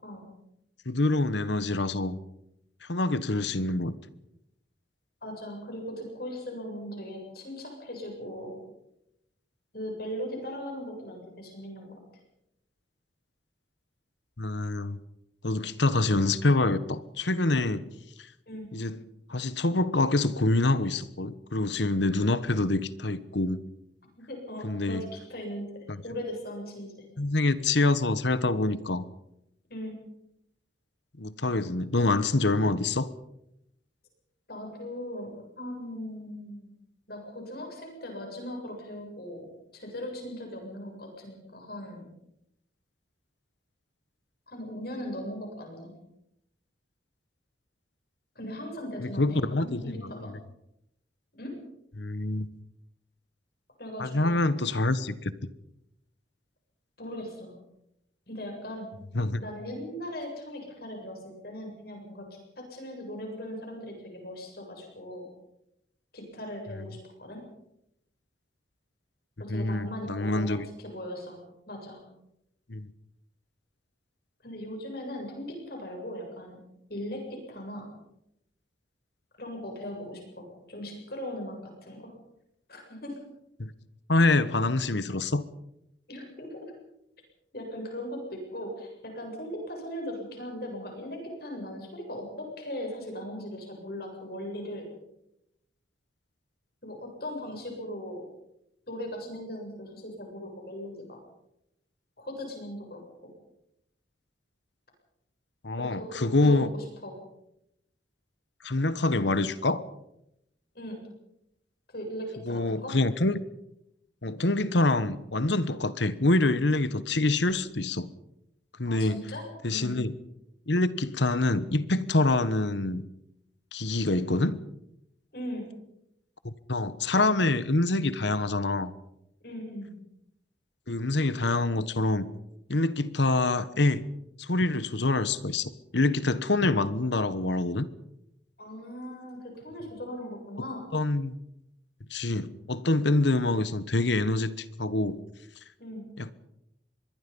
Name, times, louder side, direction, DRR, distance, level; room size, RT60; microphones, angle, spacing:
voice 1, 0.8-2.2 2.9-3.9 14.4-15.0 15.4-17.9 18.7-19.0 19.3-23.6 24.6-25.0 25.9-26.0 27.2-29.0 31.2-33.1 49.0-50.2 51.9-52.5 54.0-55.3 59.1-59.4 69.5-70.7 72.7-72.9 83.6-83.7 84.1-85.4 105.6-106.7 108.6-109.9 112.5-113.4 114.2-118.1 118.8-119.2 119.6-120.1 120.7-123.0 123.7-124.6 126.4-128.9 130.9-132.3 132.7-134.0 134.4-137.9 140.9-141.4 142.1-145.2 146.2-146.3, left 2 dB, 70° left, 15 dB, 1.3 m, -26 dB
voice 2, 5.2-8.6 9.7-12.0 18.5-18.7 24.2-27.1 29.7-30.0 34.5-36.7 37.1-42.1 44.5-45.9 48.4-49.2 49.6-50.3 51.3-51.5 53.8-54.4 57.0-57.6 58.3-58.9 59.4-62.3 62.6-65.3 66.1-67.4 69.4-71.4 71.7-72.0 74.4-76.6 76.9-77.9 79.4-82.1 82.7-83.2 86.1-86.7 87.5-94.9 96.8-98.2 98.9-101.2 102.2-103.3 105.8-107.1 110.7-111.0 111.9-112.9 118.8-120.0 125.3-125.7 129.4-129.9 138.6-140.9 145.8-146.1, equal, 55° left, 2 dB, 7.4 m, -39 dB
25.0 x 21.5 x 5.5 m, 0.82 s
head